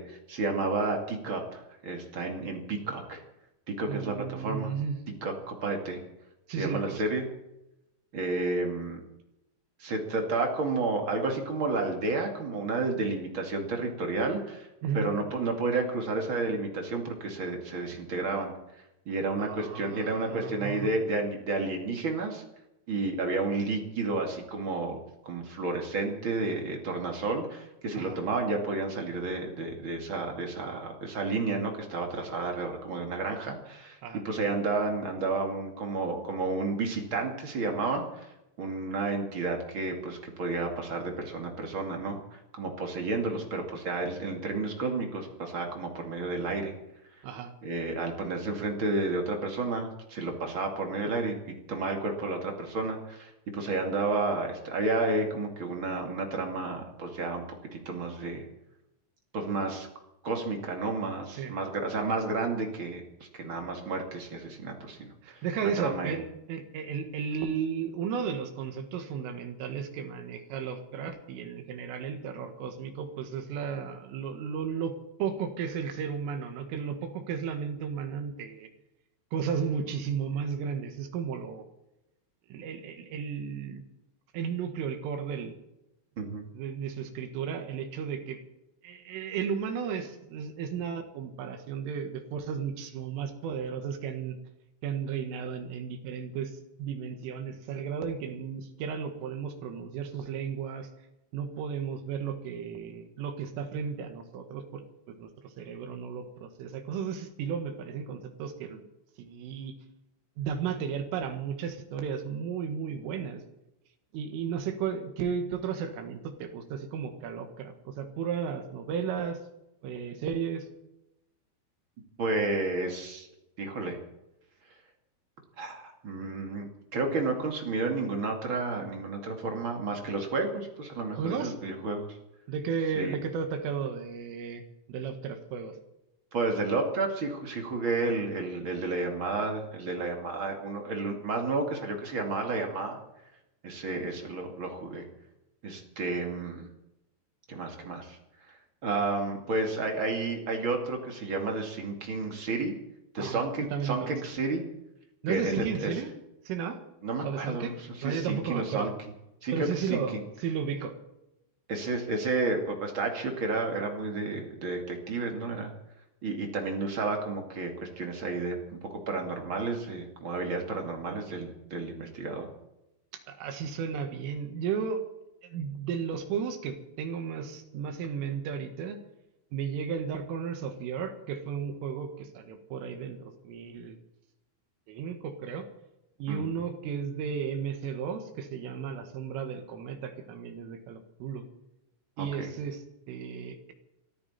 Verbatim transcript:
Se llamaba Teacup, está en, en Peacock. Peacock es la plataforma, Mm, Teacup, Copa de Té, se sí, sí llama la la conozco. serie. Em, Se trataba como algo así como la aldea, como una del- delimitación territorial, Ujú. pero no, po- no podría cruzar esa delimitación porque se, se desintegraban. Y era una cuestión, era una cuestión ahí de, de, Ah, ani- de alienígenas y había un líquido así como, como fluorescente de tornasol que si lo ajá. tomaban ya podían salir de, de, de esa, de esa, de esa línea, ¿no? Que estaba trazada alrededor como de una granja. Y Ajá. pues ahí andaban, andaba un, como, como un visitante se llamaba una entidad que pues que podía pasar de persona a persona, ¿no? Como poseyéndolos, pero pues ya el- en términos cósmicos pasaba como por medio del aire. Ajá. Eh, al ponerse enfrente de, de otra persona, se lo pasaba por medio del aire y, y tomaba el cuerpo de la otra persona. Y pues ahí andaba, este, había eh, como que una, una trama pues ya un poquitito más de, pues más cósmica, ¿no? Más, Sí. más, gra- o sea, más grande que, pues, que nada más muertes y asesinatos, sino Deja de una eso. trama ahí. El, el, el- el- uno de los conceptos fundamentales que maneja Lovecraft y en general el terror cósmico, pues es la, lo, lo, lo poco que es el ser humano, ¿no? Que lo poco que es la mente humana ante cosas muchísimo más grandes. Es como lo, el, el, el, el núcleo, el core del, Ujú, de, de su escritura, el hecho de que eh, el humano es, es, es nada en comparación de, de fuerzas muchísimo más poderosas que han, que han reinado en, en diferentes dimensiones, hasta el grado en que ni siquiera lo podemos pronunciar sus lenguas, no podemos ver lo que, lo que está frente a nosotros porque pues nuestro cerebro no lo procesa. Cosas de ese estilo me parecen conceptos que sí dan material para muchas historias muy, muy buenas. Y, y no sé cuál- qué, qué otro acercamiento te gusta, así como que a Lovecraft. O sea, puras novelas, eh, series. pues, híjole. Mm, creo que no he consumido ninguna otra, ninguna otra forma más que los juegos, pues a lo mejor de los ¿Juegos? videojuegos. ¿De qué, de Sí. qué te ha atacado de, de Lovecraft juegos? Pues de Lovecraft sí, ju- sí jugué el, el, el de la llamada, el de la llamada, uno, el un- más nuevo que salió que se llamaba La Llamada, ese, ese lo, lo jugué. Este, mm, ¿qué más? ¿Qué más? Am, pues hay, hay, hay otro que se llama The Sinking City, The Ajá, sí, Sunken, también lo Sunken conozco. City, ¿No es de que ese Sinking es, City? ¿Sí, no? no me ¿O de acuerdo, Sunken? no sé si No, es yo tampoco Sinking me o acuerdo. Sunken. Sí, Pero creo sí, que es sí lo, Sinking. sí lo ubico. Ese, ese pues, estaba chido que era, era muy de, de detectives, ¿no? Era, y, y también usaba como que cuestiones ahí de un poco paranormales, eh, como habilidades paranormales del, del investigador. Así suena bien. Yo, eh, de los juegos que tengo más, más en mente ahorita, me llega el Dark Corners of the Earth, que fue un juego que salió por ahí del dos mil cinco, creo, y Mm. uno que es de M C dos, que se llama La Sombra del Cometa, que también es de Call of Cthulhu. Y Ok. es este.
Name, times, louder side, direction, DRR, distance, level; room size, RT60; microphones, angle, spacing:
voice 1, 0.0-3.2 3.7-4.7 5.2-6.0 6.6-7.2 8.1-9.0 9.8-14.7 14.9-18.5 19.1-22.4 22.9-25.0 25.3-34.0 34.2-46.7 47.6-57.4 57.7-58.4 59.3-59.9 60.2-63.0 63.3-66.1 86.2-86.5 122.2-123.3 123.6-124.0 125.6-132.2 132.9-133.2 136.3-143.0 143.6-145.1 145.6-146.7 147.5-148.2 148.8-152.7 153.1-154.6 155.3-156.0 157.0-157.7 158.0-158.9 159.4-160.2 161.7-165.7 166.2-172.5 186.3-186.5 192.2-192.5, right 3 dB, 40° right, 2 dB, 2.0 m, -31 dB
voice 2, 3.9-5.0 6.5-7.0 14.8-15.1 19.4-20.9 28.0-28.2 34.0-34.2 47.2-47.5 61.3-61.5 65.2-78.7 79.3-81.6 82.5-83.9 84.3-85.6 86.5-88.4 88.8-94.4 94.8-96.5 96.8-100.9 101.3-104.8 105.2-105.3 105.6-108.8 109.2-109.7 110.4-113.4 114.1-119.4 119.8-120.7 131.1-131.5 132.5-134.6 134.9-135.8 153.2-153.4 153.7-154.2 155.2-156.1 156.5-156.8 157.2-157.8 158.0-158.9 159.5-160.9 173.3-175.0 175.4-179.0 179.5-184.0 184.9-185.7 186.2-191.4 192.2-193.7, right 7 dB, 80° right, 5 dB, 4.4 m, -34 dB
22.5 x 14.0 x 4.4 m, 0.89 s
omnidirectional pair, 5.7 m